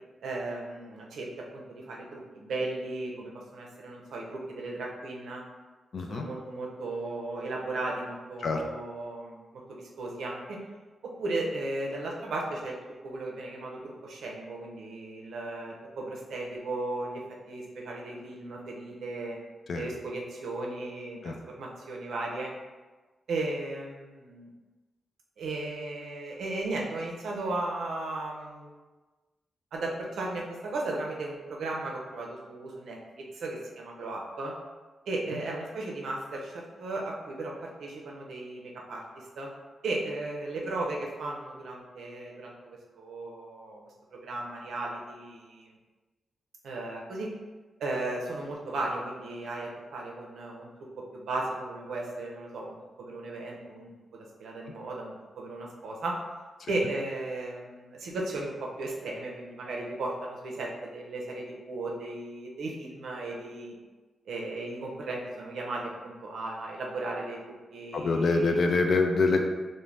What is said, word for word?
ehm, cerchi appunto di fare trucchi belli, come possono essere, non so, i trucchi delle drag queen, che sono Mh-mh. molto, molto elaborati, Certo. molto molto vistosi anche. Oppure, ehm, dall'altra parte c'è il trucco, quello che viene chiamato trucco scenico, quindi il trucco prostetico, gli effetti speciali dei film, ferite, Sì. esfoliazioni, Sì. trasformazioni varie. Ehm, e e niente, ho iniziato a mhmm, ad approcciarmi a questa cosa tramite un programma che ho trovato su su Netflix che si chiama Glow Up e, ehm, Mh. è una specie di Masterchef a cui però partecipano dei make-up artist e, ehm, le prove che fanno durante durante questo questo programma reality, ehm, così, ehm, sono molto varie, quindi hai a che fare con un trucco più basico come può essere, non lo so, un trucco per un evento, un trucco da sfilata di moda, un trucco per una sposa Sì. e, ehm, situazioni un po' più estreme, quindi magari li portano sui set delle serie TV o dei dei film e li e i concorrenti sono chiamati appunto a elaborare dei Proprio de trucchi de de de de delle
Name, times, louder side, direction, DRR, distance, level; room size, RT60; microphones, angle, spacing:
voice 1, 0.2-5.4 6.1-10.6 11.0-12.8 13.0-19.4 19.7-22.5 23.3-24.5 25.4-28.7 29.7-34.5 35.1-39.5 39.8-43.8 44.1-45.7 46.6-47.3 47.8-50.7 51.0-56.2 56.7-63.7 64.3-68.6, right 2 dB, 80° right, -1 dB, 0.5 m, -36 dB
voice 2, 5.9-6.2 8.4-8.6 19.7-19.8 21.2-21.3 67.9-69.5, left 3 dB, 65° left, 4 dB, 0.3 m, -25 dB
2.5 x 2.1 x 3.2 m, 1.3 s
cardioid pair, 60°, 0 cm